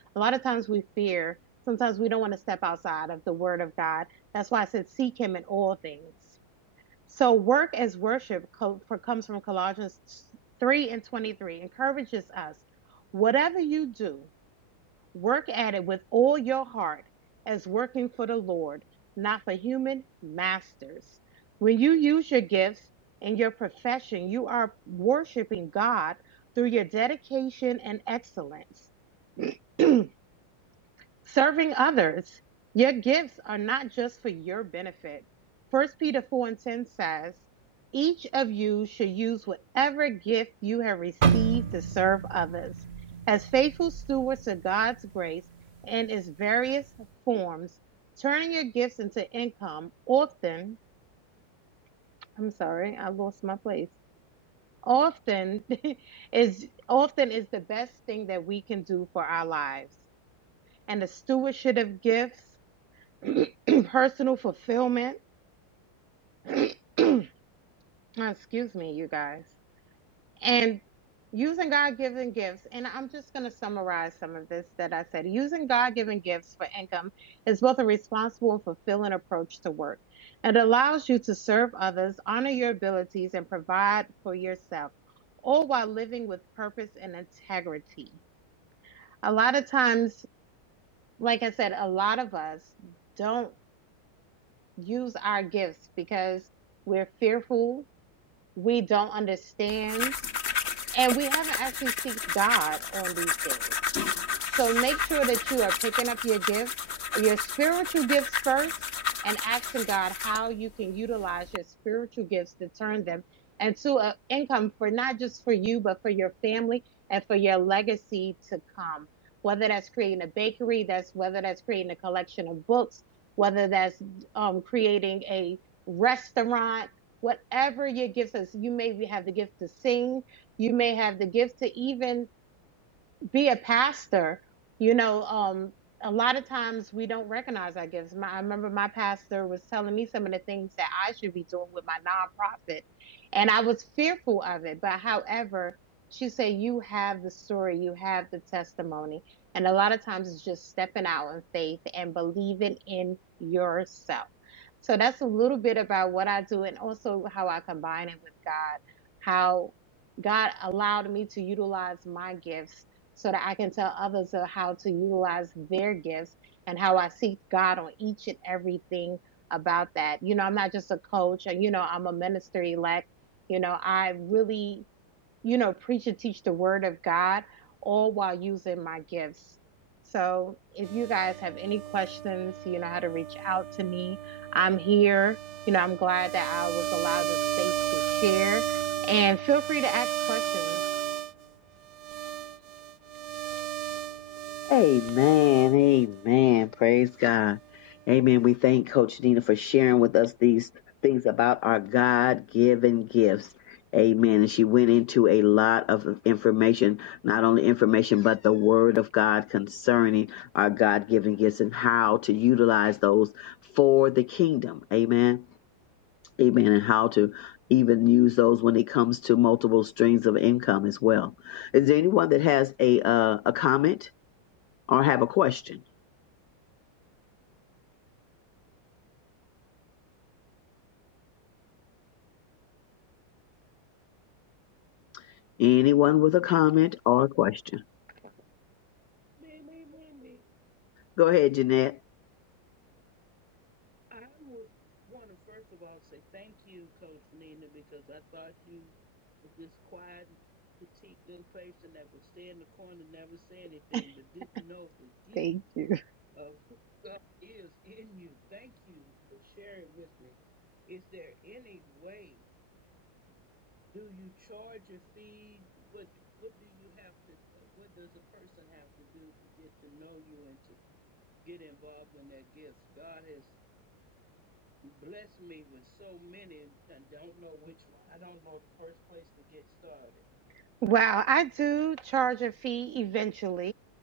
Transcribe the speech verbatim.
A lot of times we fear, sometimes we don't want to step outside of the word of God. That's why I said seek him in all things. So work as worship co- for, comes from Colossians three and twenty-three, encourages us. Whatever you do, work at it with all your heart as working for the Lord, not for human masters. When you use your gifts and your profession, you are worshiping God through your dedication and excellence. Serving others, your gifts are not just for your benefit. First Peter four and ten says, each of you should use whatever gift you have received to serve others as faithful stewards of God's grace in its various forms, turning your gifts into income. Often, I'm sorry, I lost my place. Often is often is the best thing that we can do for our lives. And the stewardship of gifts, personal fulfillment. Excuse me, you guys. And using God-given gifts, and I'm just going to summarize some of this that I said. Using God-given gifts for income is both a responsible and fulfilling approach to work. It allows you to serve others, honor your abilities, and provide for yourself, all while living with purpose and integrity. A lot of times, like I said, a lot of us don't use our gifts because we're fearful, we don't understand, and we haven't actually seeked God on these things. So make sure that you are picking up your gifts, your spiritual gifts first, and asking God how you can utilize your spiritual gifts to turn them into an income for not just for you, but for your family and for your legacy to come. Whether that's creating a bakery, that's whether that's creating a collection of books, whether that's um, creating a restaurant, whatever your gifts is. You may have the gift to sing. You may have the gift to even be a pastor. You know, um, a lot of times we don't recognize our gifts. My, I remember my pastor was telling me some of the things that I should be doing with my nonprofit, and I was fearful of it. But however, she said, you have the story, you have the testimony. And a lot of times it's just stepping out in faith and believing in yourself. So that's a little bit about what I do and also how I combine it with God, how God allowed me to utilize my gifts so that I can tell others of how to utilize their gifts and how I seek God on each and everything about that. You know, I'm not just a coach, and, you know, I'm a minister elect. You know, I really, you know, preach and teach the word of God, all while using my gifts. So if you guys have any questions, you know how to reach out to me. I'm here. You know, I'm glad that I was allowed the space to share. And feel free to ask questions. Amen. Amen. Praise God. Amen. We thank Coach Nina for sharing with us these things about our God-given gifts. Amen. And she went into a lot of information, not only information, but the word of God concerning our God-given gifts and how to utilize those for the kingdom. Amen. Amen. And how to even use those when it comes to multiple streams of income as well. Is there anyone that has a uh, a comment or have a question? Anyone with a comment or a question? Me, me, me, me. Go ahead, Jeanette. I would want to first of all say thank you, Coach Nina, because I thought you were just quiet, petite little person that would stay in the corner, never say anything, but didn't know the Thank you. Of who God is in you. Thank you for sharing with me. Is there any way? Do you charge a fee? What what do you have to, what does a person have to do to get to know you and to get involved in their gifts? God has blessed me with so many, I don't know which one. I don't know the first place to get started. Wow, I do charge a fee eventually.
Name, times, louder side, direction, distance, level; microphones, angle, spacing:
voice 1, 0.2-1.4 1.7-4.1 4.3-6.1 7.1-10.2 10.6-12.5 13.1-14.3 15.1-17.0 17.5-18.8 19.2-21.0 21.6-22.8 23.2-26.2 26.6-28.6 29.4-30.1 31.3-32.4 32.7-35.2 35.7-37.3 37.9-42.7 43.3-45.4 45.8-46.8 47.3-47.7 48.2-50.8 52.4-53.9 54.8-59.9 60.9-62.4 63.2-65.2 66.4-67.3 68.2-69.4 70.4-70.8 71.3-84.9 85.4-88.1 88.8-90.2 91.2-93.5 94.8-96.4 96.9-97.8 98.6-100.1 100.9-103.7 104.5-106.7 107.1-108.7 109.2-113.2 113.6-116.8 117.1-119.1 119.4-123.0 123.4-125.6 125.9-126.9 127.2-132.3 133.3-134.4 134.8-135.7 136.0-145.7 146.1-149.2 149.5-158.2 158.5-158.8 159.2-159.7 160.2-162.7 163.2-166.3 166.7-169.2 169.5-173.0 173.5-174.8 175.4-179.3 180.1-185.4 185.7-190.8 253.9-254.0 255.4-256.0 280.8-283.7, right 9 dB, 85° right, 0.7 m, -28 dB
sound 1, 41.2-45.2 45.6-45.9 46.5-46.8, right 7 dB, 40° right, 1.0 m, -29 dB
sound 2, 99.7-110.5 111.1-111.6, left 6 dB, 40° left, 1.1 m, -31 dB
sound 3, 180.8-191.3 191.9-196.2, right 12 dB, 60° right, 1.3 m, -33 dB
voice 2, 194.7-200.7 201.0-215.4 216.4-224.1 224.9-225.8 235.1-235.3 235.6-237.8 241.2-242.0, left 15 dB, 80° left, 0.9 m, -22 dB
voice 3, 239.4-240.9 244.1-244.7 245.1-248.9 249.4-250.4 250.8-255.4 256.3-256.8 257.0-260.3 260.9-262.5 263.9-270.8 271.5-273.5 274.8-280.2, equal, 5° right, 4.3 m, -52 dB
omnidirectional pair, 2.3 m